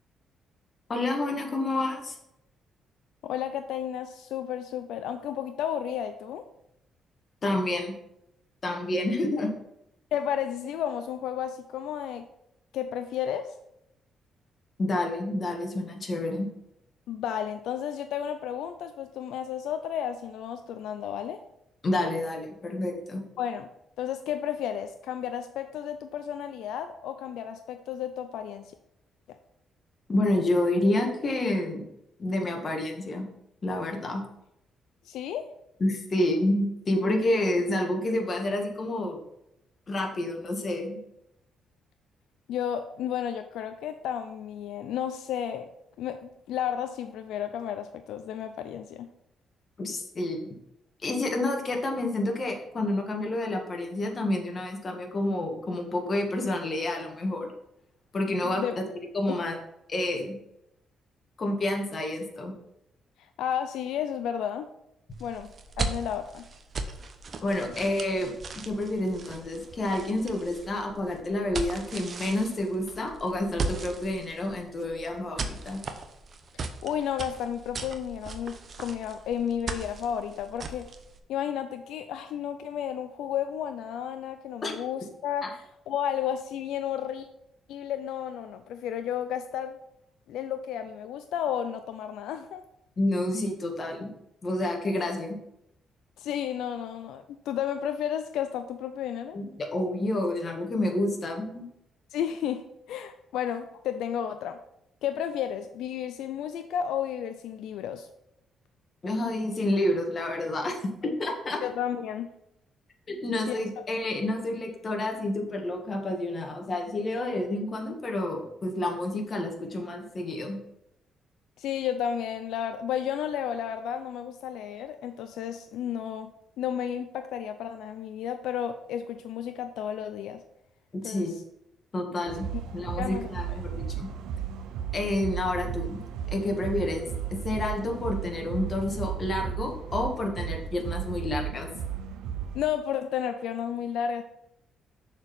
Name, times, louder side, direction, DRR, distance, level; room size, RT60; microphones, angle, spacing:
voice 1, 0.9-2.2 7.4-7.9 8.6-9.5 14.8-16.5 21.8-23.2 30.1-31.8 32.2-33.3 33.6-34.2 35.8-39.2 39.9-41.0 49.8-50.5 51.0-57.5 58.1-58.8 59.1-59.6 59.9-60.4 61.4-62.5 67.4-75.8 84.6-84.7 85.4-85.5 93.0-94.1 94.4-95.4 99.3-101.6 109.0-111.6 113.1-120.6 130.9-131.3 131.9-132.5 132.7-134.1 134.9-136.0 136.3-137.1 137.4-141.7, left 1 dB, 40° left, 2 dB, 1.7 m, -29 dB
voice 2, 3.2-6.5 10.1-12.3 12.7-13.6 17.1-21.4 23.4-23.7 24.0-28.8 35.0-35.5 42.5-45.7 46.0-49.1 58.4-58.8 59.3-59.4 63.2-64.7 65.2-66.5 76.5-80.9 81.3-87.3 87.7-89.8 90.3-92.6 96.2-99.4 102.1-104.6 105.0-108.1 111.6-112.3 113.5-113.8 121.6-126.3 126.6-130.4 131.0-131.3 133.0-133.6 142.5-144.2, left 9 dB, 85° left, 9 dB, 0.4 m, -32 dB
sound 1, 65.1-81.2, right 3 dB, 45° right, 0.9 m, -38 dB
sound 2, 132.3-142.6, right 7 dB, 85° right, 0.6 m, -35 dB
6.8 x 4.4 x 5.8 m, 0.82 s
cardioid pair, 90°, 0 cm